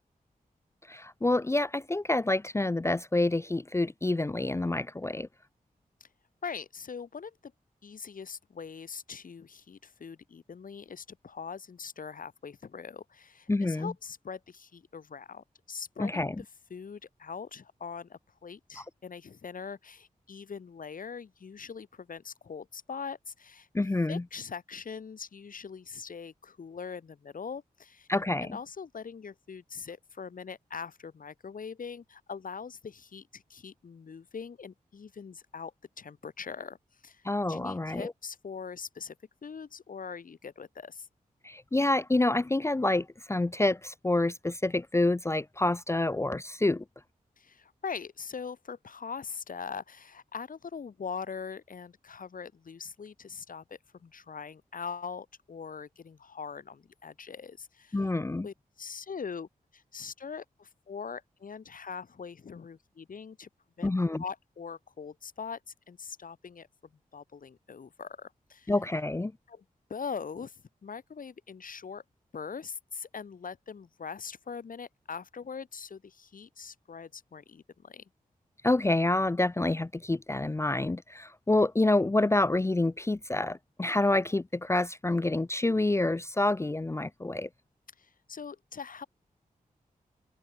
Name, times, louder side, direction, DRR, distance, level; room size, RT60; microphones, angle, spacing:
voice 1, 0.9-5.3 13.5-13.9 16.0-16.4 18.8-18.9 23.7-24.2 28.1-28.5 37.2-38.1 41.4-46.8 57.9-58.5 63.8-64.2 68.7-69.3 78.6-87.5, left 2 dB, 20° left, 0.5 m, -27 dB
voice 2, 6.4-7.5 7.8-16.3 16.7-23.7 24.1-28.1 28.4-36.8 37.0-37.2 37.5-39.2 39.4-41.1 47.4-58.1 58.4-59.5 59.7-63.5 63.8-63.9 64.2-65.6 65.9-66.7 67.1-68.7 69.5-69.6 69.9-72.0 72.3-78.0 88.0-89.1, left 6 dB, 70° left, 2.0 m, -42 dB
open air
cardioid pair, 55°, 15 cm